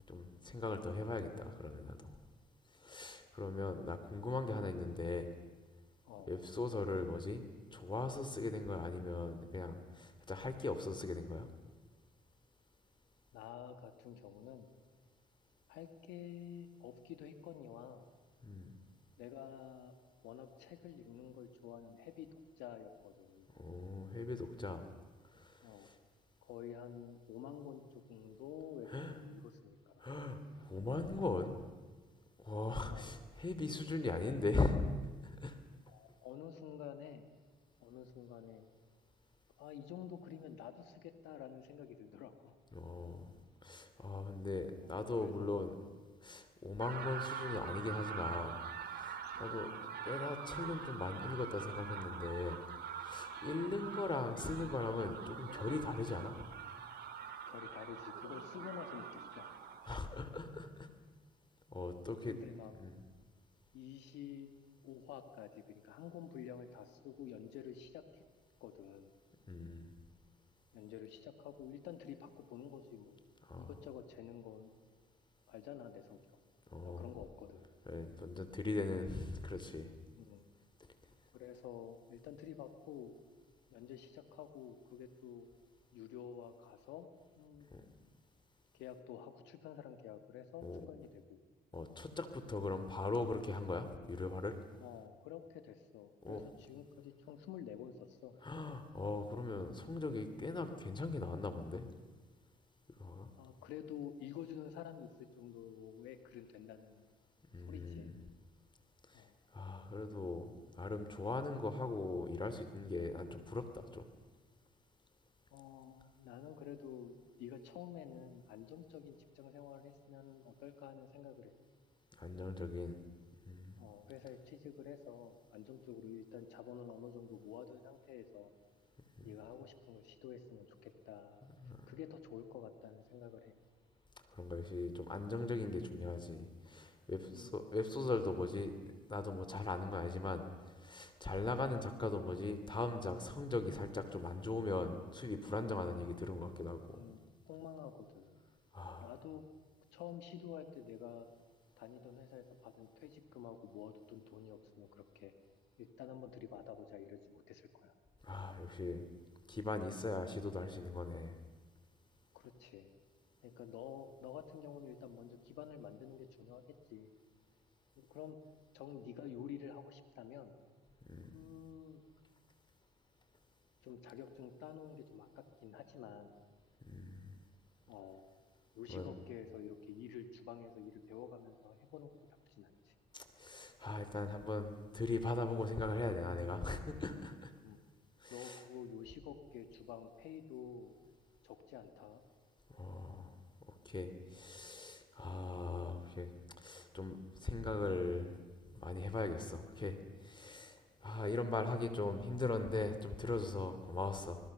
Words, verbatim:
좀 생각을 더 해봐야겠다. 그러면 나도. 그러면 나 궁금한 게 하나 있는데 어. 웹소설을 뭐지? 좋아서 쓰게 된 거야? 아니면 그냥 할 게 없어서 쓰게 된 거야? 나 같은 경우는 할 게 없기도 했거니와 음. 내가 워낙 책을 읽는 걸 좋아하는 헤비 독자였거든. 오, 헤비 독자. 어, 거의 한 오만 권 정도 읽었으니까. 오만 권? 와, 헤비 수준이 아닌데. 어느 순간에 어느 순간에 아, 이 정도 그리면 나도 쓰겠다라는 생각이 들더라고. 어, 아 근데 나도 물론 오만 권 수준은 아니긴 하지만 나도 꽤나 책은 좀 많이 읽었다 생각했는데 읽는 거랑 쓰는 거랑은 조금 결이 다르지 않아? 결이 다르지. 그걸 쓰고 나서 느꼈어. 어떻게? 내가 이십오 화까지 그러니까 한 권 분량을 다 쓰고 연재를 시작했거든. 음. 연재를 시작하고 일단 들이받고 보는 거지. 뭐. 아. 이것저것 재는 건 알잖아 내 성격. 어. 그런 거 없거든. 네, 완전 들이대는 그렇지. 음. 그래서 일단 들이받고 연재 시작하고 그게 또 유료화 가서 음, 어. 계약도 하고 출판사랑 계약을 해서 오. 출간이 되고. 어, 첫 작부터 그럼 바로 그렇게 한 거야? 유료화를? 어, 그렇게 됐어. 그래서 어. 지금까지 총 스물네 권 썼어. 어, 그러면 성적이 꽤나 괜찮게 나왔나 본데? 아, 그래도 읽어주는 사람이 있을 정도의 글은 된다는 음. 소리지. 아, 그래도 나름 좋아하는 거 하고 일할 수 있는 게 난 좀 부럽다, 좀. 어, 나는 그래도 네가 처음에는 안정적인 직장 생활을 했으면 어떨까 하는 생각을 해. 안정적인? 음. 어, 회사에 취직을 해서 안정적으로 일단 자본은 어느 정도 모아둔 상태에서 음. 네가 하고 싶은 걸 시도했으면 좋겠다. 음. 그게 더 좋을 것 같다는 생각을 해. 그런 것이 좀 안정적인 게 중요하지. 웹소, 웹소설도 뭐지, 나도 뭐 잘 아는 건 아니지만 잘 나가는 작가도 뭐지, 다음 작 성적이 살짝 좀 안 좋으면 수입이 불안정하다는 얘기 들은 것 같기도 하고. 음, 폭망하거든. 아. 나도 처음 시도할 때 내가 다니던 회사에서 받은 퇴직금하고 모아뒀던 돈이 없으면 그렇게 일단 한번 들이받아보자 이러지 못했을 거야. 아, 역시 기반이 있어야 시도도 할 수 있는 거네. 그렇지. 그러니까 너, 너 같은 경우는 일단 먼저 기반을 만드는 게 중요하겠지. 그럼 정 네가 요리를 하고 싶다면 음. 음, 좀 자격증 따놓은 게 좀 아깝긴 하지만 음. 어, 요식업계에서 음. 이렇게 일을 주방에서 일을 배워가면서 해보는 것도 나쁘진 않지. 아, 일단 한번 들이받아보고 생각을 해야 되나 내가? 음. 너 그 요식업계 주방 페이도 적지 않다. 어, 오케이. 아, 오케이. 좀 생각을 많이 해봐야겠어. 오케이. 아, 이런 말 하기 좀 힘들었는데 좀 들어줘서 고마웠어.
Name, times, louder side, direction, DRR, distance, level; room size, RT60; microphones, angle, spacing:
voice 1, 0.1-2.1 2.8-5.3 6.3-7.4 7.7-11.5 18.4-18.7 23.5-24.9 25.3-25.9 28.9-29.2 30.0-31.6 32.4-34.9 35.2-35.6 42.7-43.3 43.6-45.7 46.2-48.6 49.0-49.7 50.0-52.6 53.0-56.4 59.8-60.9 61.7-62.4 62.8-63.0 69.5-69.9 73.5-73.7 76.7-77.1 77.9-79.9 87.7-87.9 90.6-90.8 91.7-94.6 96.2-96.4 98.4-101.9 103.0-103.3 107.5-108.1 109.5-114.1 122.2-123.0 123.5-123.8 129.2-129.3 131.5-131.8 134.3-138.8 139.1-147.0 148.7-149.1 158.2-159.0 159.5-161.4 171.1-171.3 176.9-177.4 178.9-179.1 183.1-187.5 188.2-188.6 192.7-193.3 193.8-198.4 198.7-204.4, left 3 dB, 25° left, 10 dB, 3.2 m, -40 dB
voice 2, 13.3-14.7 15.7-18.0 19.2-19.9 20.2-22.3 22.6-23.5 25.6-25.9 26.4-28.9 29.2-30.1 32.9-33.2 34.0-34.4 35.9-37.3 37.8-38.7 39.6-42.6 44.8-45.6 49.7-49.9 57.5-59.5 62.3-62.7 63.7-64.5 64.8-68.2 68.6-69.2 70.7-73.2 73.5-74.7 75.5-76.2 76.8-77.7 80.2-80.5 81.3-83.2 83.7-85.5 85.9-87.1 87.4-87.7 88.7-91.4 94.8-98.4 103.4-107.1 107.6-108.1 109.1-109.4 115.5-121.5 123.8-128.5 129.2-131.4 131.9-133.5 137.3-137.6 146.9-148.4 149.0-149.5 149.9-151.3 151.8-155.3 155.8-157.9 162.3-162.9 163.4-166.6 166.9-167.1 168.0-168.4 168.7-170.5 171.3-172.0 173.8-176.3 177.9-178.3 178.7-182.2 182.6-182.9 187.6-187.8 188.3-190.9 191.4-192.2, left 9 dB, 85° left, 9 dB, 1.9 m, -50 dB
sound 1, 46.8-60.0, right 7 dB, 65° right, 2.6 m, -45 dB
27.0 x 20.5 x 6.8 m, 1.4 s
supercardioid pair, 70°, 18 cm